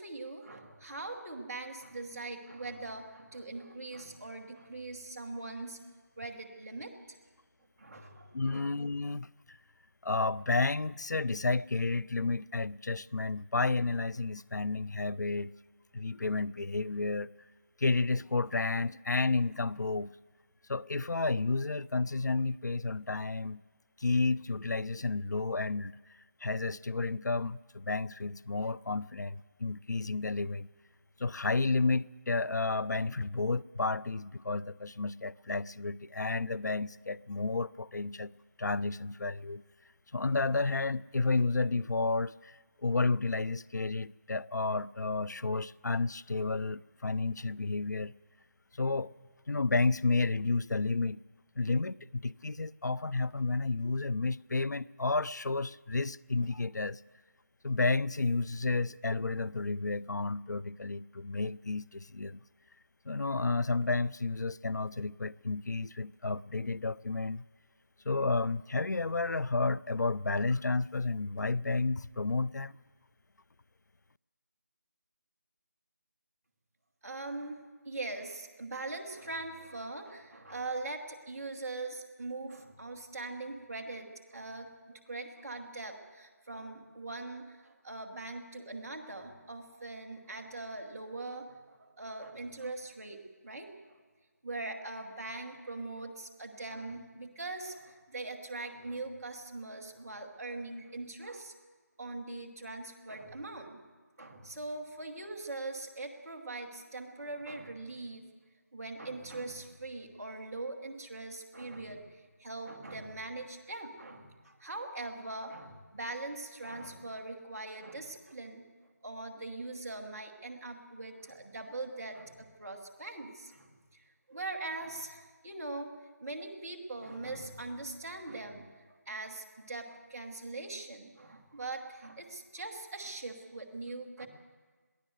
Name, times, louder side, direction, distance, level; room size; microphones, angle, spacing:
voice 1, 0.0-5.8 6.2-7.2 7.8-8.7 77.0-93.7 94.4-101.5 102.0-103.8 104.2-108.3 108.7-118.6 119.0-125.9 126.2-128.7 129.0-134.3, right 2 dB, 5° right, 1.1 m, -42 dB
voice 2, 8.3-9.6 10.0-15.5 15.9-17.3 17.8-20.1 20.7-23.6 24.0-25.9 26.4-30.7 31.2-38.3 38.6-39.6 40.1-48.1 48.8-49.1 49.5-51.2 51.6-57.0 57.6-62.4 63.1-67.4 68.0-72.8, left 3 dB, 90° left, 0.5 m, -31 dB
22.0 x 15.5 x 7.9 m
figure-of-eight pair, 180°, 9 cm